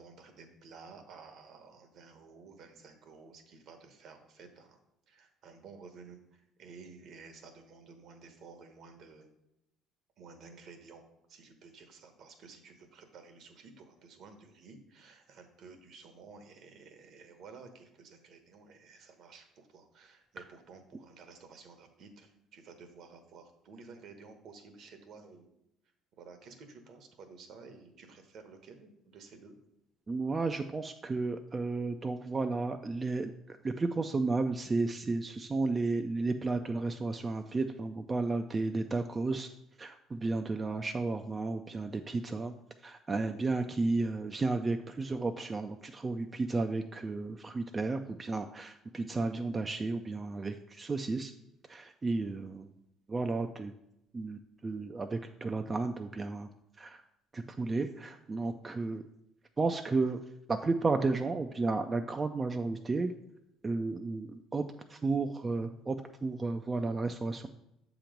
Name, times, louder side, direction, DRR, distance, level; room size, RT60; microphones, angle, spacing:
voice 1, 0.0-4.8 5.1-9.3 10.2-25.5 26.2-29.6, right 4 dB, 65° right, 6 dB, 1.0 m, -53 dB
voice 2, 30.1-39.5 39.8-42.5 42.8-51.3 51.7-52.7 53.1-53.7 54.1-56.5 56.8-57.0 57.3-59.0 59.6-60.2 60.5-63.1 63.6-64.6 64.9-67.5, right 3 dB, 30° right, 6 dB, 0.4 m, -33 dB
7.0 x 3.0 x 5.1 m, 0.84 s
supercardioid pair, 75°, 0 cm